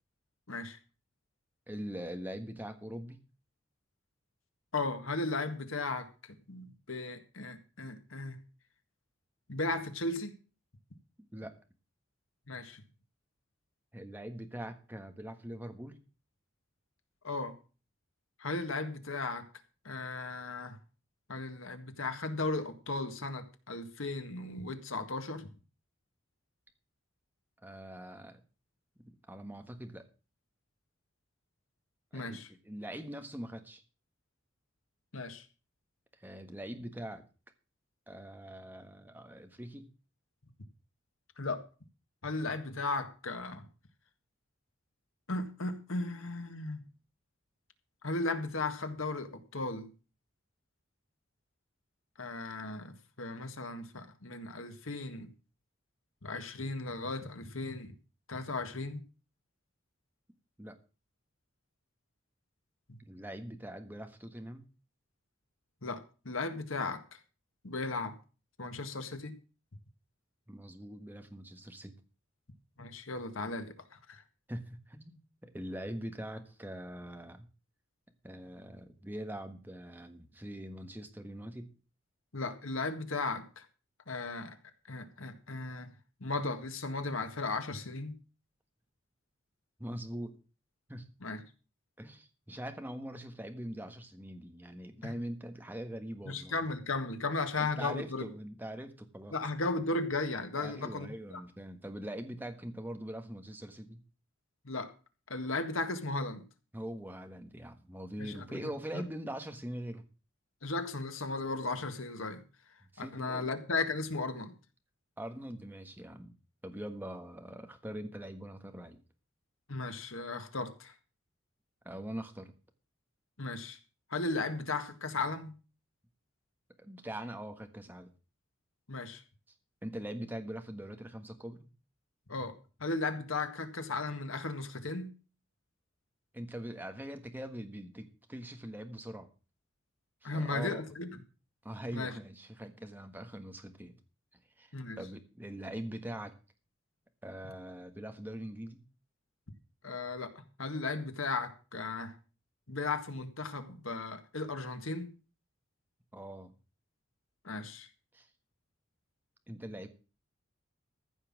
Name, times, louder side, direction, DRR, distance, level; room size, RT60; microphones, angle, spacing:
voice 1, 0.5-0.8 4.7-8.4 9.5-10.4 12.5-12.8 17.2-17.5 18.4-19.5 19.9-20.8 21.3-25.5 32.1-32.5 35.1-35.4 41.4-41.6 42.2-43.7 45.3-46.8 48.0-49.9 52.2-55.3 56.2-57.9 58.3-59.0 65.8-67.0 67.6-68.2 68.6-69.4 72.8-74.2 82.3-83.7 84.1-84.6 84.9-85.9 86.2-88.2 91.2-91.4 95.0-95.1 96.3-98.3 99.3-101.1 104.7-104.9 105.3-106.4 108.2-108.6 108.9-109.0 110.6-112.4 113.0-114.5 119.7-120.9 123.4-123.8 124.1-125.6 128.9-129.2 132.3-132.5 132.8-135.1 140.2-141.2 141.9-142.1 144.7-145.0 149.8-150.3 150.6-152.1 152.7-155.1 157.4-157.9, left 3 dB, 85° left, 8 dB, 1.8 m, -36 dB
voice 2, 1.7-3.2 11.3-11.6 13.9-16.0 27.6-28.4 29.0-30.1 32.1-32.4 32.6-33.8 36.2-37.2 38.1-39.9 60.6-60.8 63.0-64.6 70.5-72.0 74.5-77.5 78.2-81.7 89.8-90.3 90.9-91.1 92.0-96.5 97.5-99.3 100.6-104.0 106.7-110.0 112.9-113.6 115.2-116.3 116.6-119.0 121.8-122.5 126.8-128.1 129.8-131.7 136.3-139.3 140.2-140.8 141.6-143.9 144.6-146.3 147.2-148.8 156.1-156.5 158.1-158.3 159.5-159.9, right 1 dB, 10° right, 6 dB, 1.4 m, -43 dB
14.5 x 5.8 x 7.4 m, 0.34 s
head